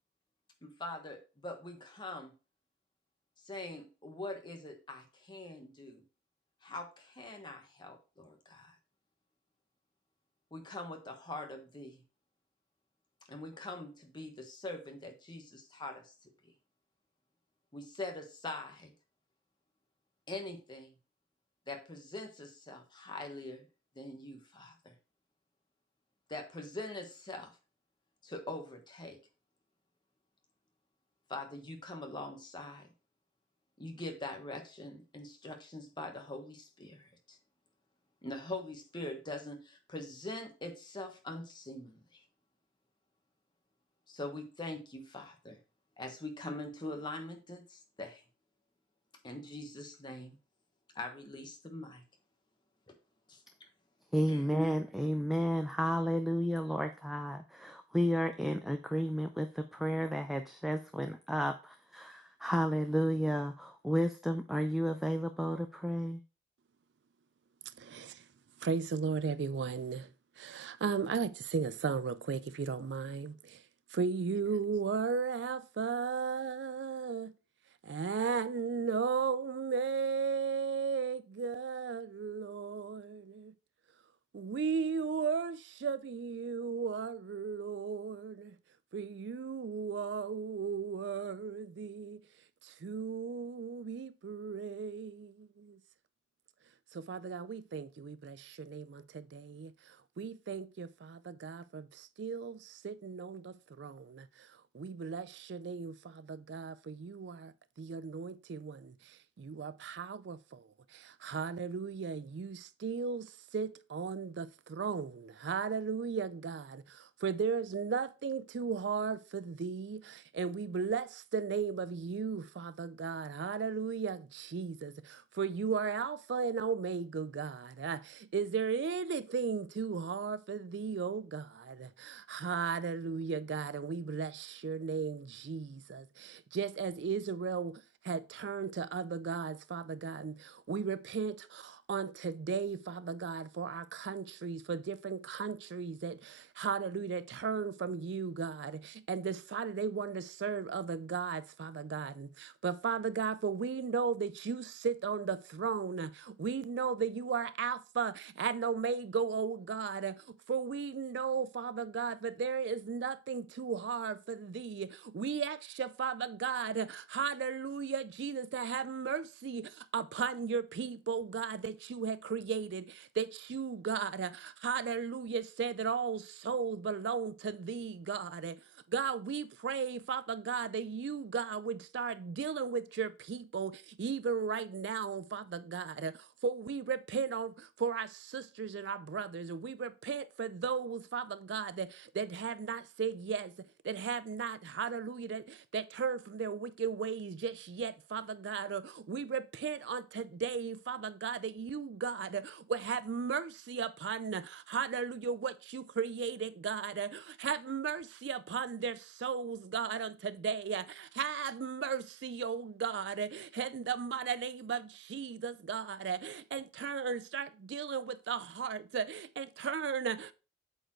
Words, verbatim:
And Father, but we come saying, what is it I can do? How can I help, Lord God? We come with the heart of thee. And we come to be the servant that Jesus taught us to be. We set aside anything that presents itself higher than you, Father. That presents itself to overtake. Father, you come alongside. You give direction, instructions by the Holy Spirit. And the Holy Spirit doesn't present itself unseemly. So we thank you, Father, as we come into alignment this day. In Jesus' name, I release the mic. Amen. Amen. Hallelujah, Lord God. We are in agreement with the prayer that had just went up. Hallelujah. Wisdom, are you available to pray? Praise the Lord, everyone. Um, I like to sing a song real quick, if you don't mind. For you are Alpha and Omega, Lord. We worship you, our Lord, for you are worthy to be praised. So, Father God, we thank you. We bless your name on today. We thank you, Father God, for still sitting on the throne. We bless your name, Father God, for you are the anointed one. You are powerful. Hallelujah. You still sit on the throne. Hallelujah, God. For there is nothing too hard for thee. And we bless the name of you, Father God. Hallelujah, Jesus. For you are Alpha and Omega, God. Uh, is there anything too hard for thee, oh God? Hallelujah, God. And we bless your name, Jesus. Just as Israel had turned to other gods, Father God, we repent on today, Father God, for our countries, for different countries that, hallelujah, that turned from you, God, and decided they wanted to serve other gods, Father God. But Father God, for we know that you sit on the throne. We know that you are Alpha and Omega, oh God. For we know, Father God, that there is nothing too hard for thee. We ask you, Father God, hallelujah, Jesus, to have mercy upon your people, God, that you had created, that you, God, hallelujah, said that all souls belong to thee, God. God, we pray, Father God, that you, God, would start dealing with your people even right now, Father God. For we repent on for our sisters and our brothers. We repent for those, Father God, that, that have not said yes, that have not, hallelujah, that, that turn from their wicked ways just yet, Father God. We repent on today, Father God, that you, God, will have mercy upon, hallelujah, what you created, God. Have mercy upon their souls, God, on today. Have mercy, oh God, in the mighty name of Jesus, God. And turn, start dealing with the heart and turn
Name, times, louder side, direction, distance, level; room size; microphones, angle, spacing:
voice 1, 0.6-2.3 3.4-6.0 6.6-8.8 10.5-12.0 13.3-16.1 17.7-18.9 20.3-20.9 21.7-23.7 23.9-24.9 26.3-27.5 28.2-29.2 31.3-32.9 33.8-37.4 38.2-42.2 44.1-45.6 46.0-48.2 49.2-50.4 50.9-52.0 53.3-53.4 54.3-54.4, left 2 dB, 25° left, 1.2 m, -43 dB
voice 2, 54.1-66.2, equal, ahead, 0.4 m, -32 dB
voice 3, 67.7-68.3 68.6-70.1 70.4-73.6 73.9-77.3 77.8-83.5 84.3-88.6 88.9-92.2 92.6-95.8 96.9-193.5 193.8-220.3, right 6 dB, 65° right, 0.4 m, -36 dB
7.8 x 4.5 x 3.1 m
head